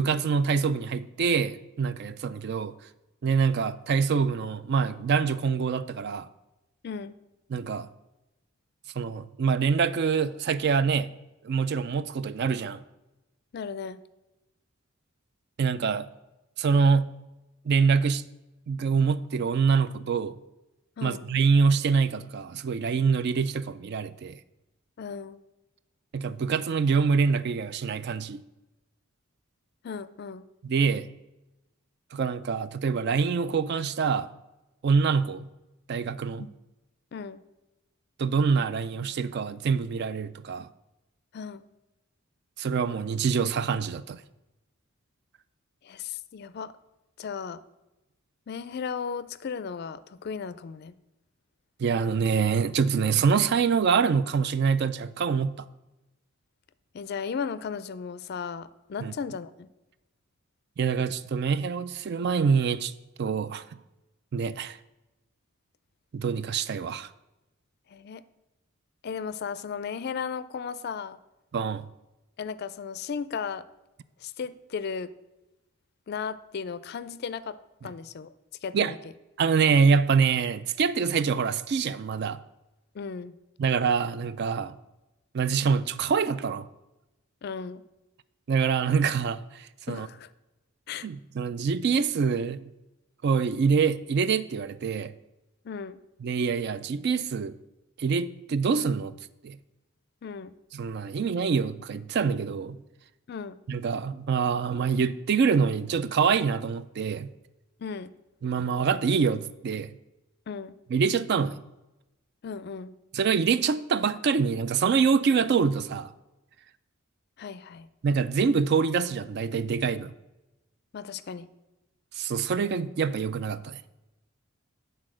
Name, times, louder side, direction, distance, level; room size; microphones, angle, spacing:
voice 1, 0.0-2.7 3.2-6.3 7.5-7.9 9.0-11.1 11.4-12.8 15.6-16.1 16.6-17.1 17.7-18.2 18.7-20.4 21.0-24.4 26.1-28.4 30.6-31.1 32.1-34.3 34.8-35.5 35.9-36.5 38.2-40.7 42.6-44.2 51.8-55.7 59.0-59.1 60.8-62.9 63.2-63.6 64.3-64.8 66.1-67.1 71.5-71.8 78.7-78.9 79.4-82.4 83.6-84.7 85.3-86.7 88.5-90.1 91.0-92.7 93.2-95.1 96.2-97.6 98.0-99.2 99.4-99.6 100.7-102.8 103.7-107.3 108.4-109.9 110.9-111.6 113.1-116.1 118.0-120.1 122.1-123.8, right 5 dB, 55° right, 0.3 m, -25 dB
voice 2, 6.8-7.2 13.5-14.0 21.0-21.3 25.0-25.4 29.8-30.5 36.4-36.5 37.1-37.4 41.3-41.6 45.8-46.7 47.2-47.6 48.5-50.9 56.9-59.7 67.9-68.2 69.0-71.2 72.4-73.6 74.2-75.1 76.1-77.6 77.8-78.3 78.6-79.0 82.9-83.3 87.4-87.8 89.9-90.3 90.9-91.1 95.6-96.0 100.2-100.5 103.3-103.6 107.8-108.1 110.5-110.7 112.4-112.9 117.4-117.9 120.9-121.5, left 6 dB, 50° left, 0.4 m, -35 dB
9.7 x 4.0 x 6.2 m
head